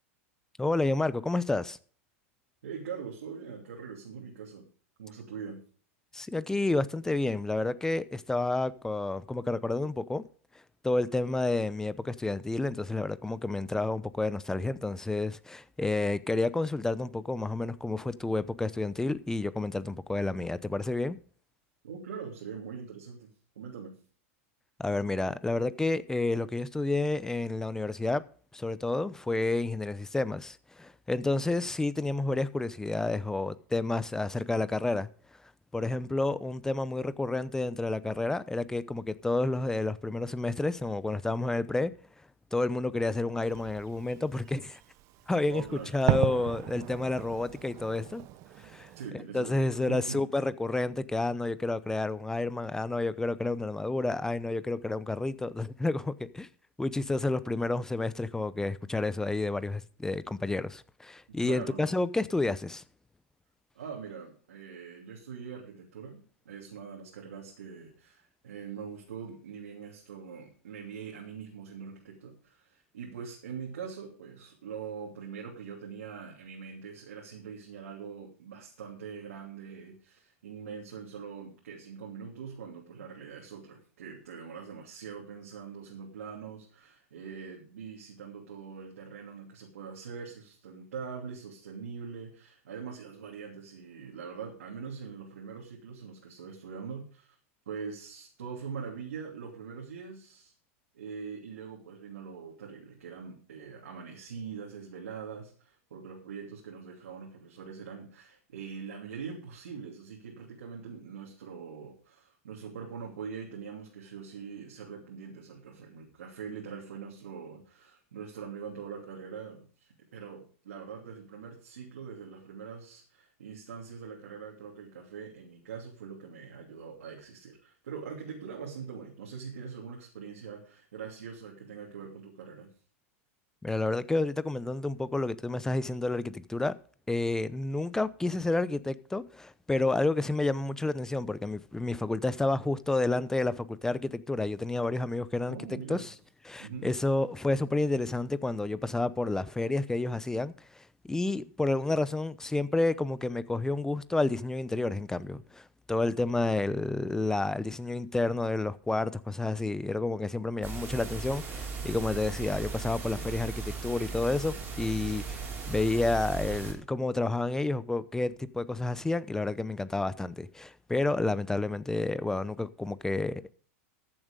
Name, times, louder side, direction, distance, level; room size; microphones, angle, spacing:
voice 1, 0.6-1.8 6.1-10.2 10.8-21.2 24.8-28.2 28.5-35.1 35.7-41.9 42.5-44.8 45.3-45.6 45.9-48.2 48.6-48.9 49.3-56.5 56.8-62.8 133.6-136.8 137.1-145.6 145.9-146.1 146.4-173.5, left 2 dB, 5° left, 0.7 m, -30 dB
voice 2, 2.6-4.7 5.0-5.6 21.8-23.3 23.5-24.0 45.5-46.2 48.9-50.2 61.3-61.9 63.7-97.4 97.7-100.5 100.9-132.7 145.5-146.1 146.6-146.9 156.4-156.8, right 6 dB, 90° right, 2.8 m, -43 dB
Fireworks, 43.4-49.1, right 14 dB, 45° right, 0.9 m, -35 dB
sound 1, 160.6-166.7, right 5 dB, 25° right, 4.3 m, -37 dB
14.0 x 7.5 x 5.2 m
hypercardioid pair, 120°, 7 cm